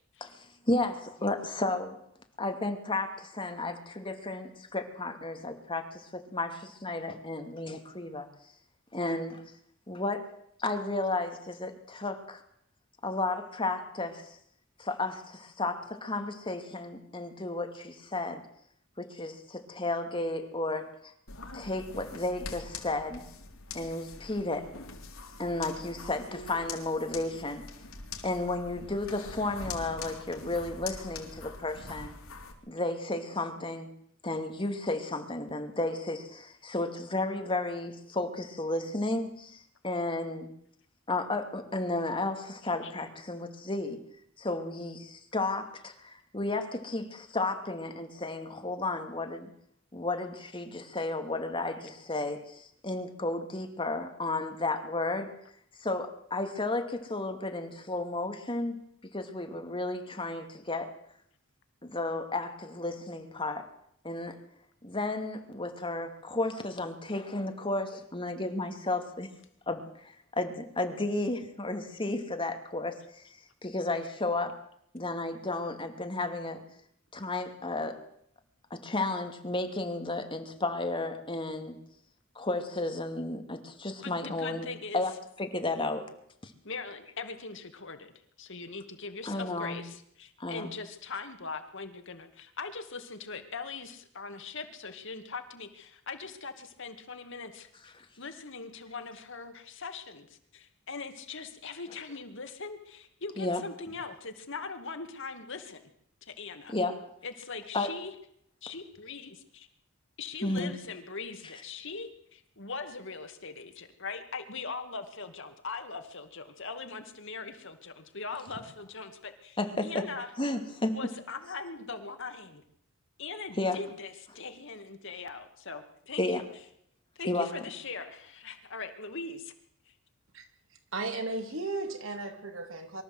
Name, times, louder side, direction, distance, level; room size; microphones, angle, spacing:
voice 1, 0.2-2.0 2.4-8.3 8.9-9.4 9.9-12.4 13.0-14.4 14.8-18.4 19.0-21.1 21.5-23.2 23.7-24.7 25.4-27.6 28.2-32.2 32.7-33.9 34.2-40.5 41.1-44.0 44.4-49.5 49.9-55.3 55.8-58.8 59.1-60.9 61.8-63.7 64.0-64.4 64.8-69.3 69.7-73.3 73.6-74.6 74.9-76.6 77.1-78.0 78.7-81.8 82.3-84.7 84.9-85.1 85.4-86.1 86.4-86.5 89.2-89.8 90.4-90.7 98.0-98.1 103.4-103.6 106.7-107.1 107.7-108.0 110.4-110.8 119.6-120.1 120.4-121.1 123.6-123.8 126.2-126.4 127.2-127.5, left 2 dB, 25° left, 2.6 m, -33 dB
sound 1, 21.3-32.5, left 4 dB, 85° left, 3.8 m, -44 dB
voice 2, 84.0-85.0 86.6-88.1 88.4-100.3 100.5-105.9 106.2-106.7 107.2-108.1 108.6-109.7 110.2-120.3 120.9-122.6 123.2-126.5 127.2-129.5 131.1-131.2, left 4 dB, 60° left, 2.3 m, -41 dB
voice 3, 130.7-133.0, right 2 dB, 65° right, 2.7 m, -35 dB
24.0 x 14.0 x 8.0 m
head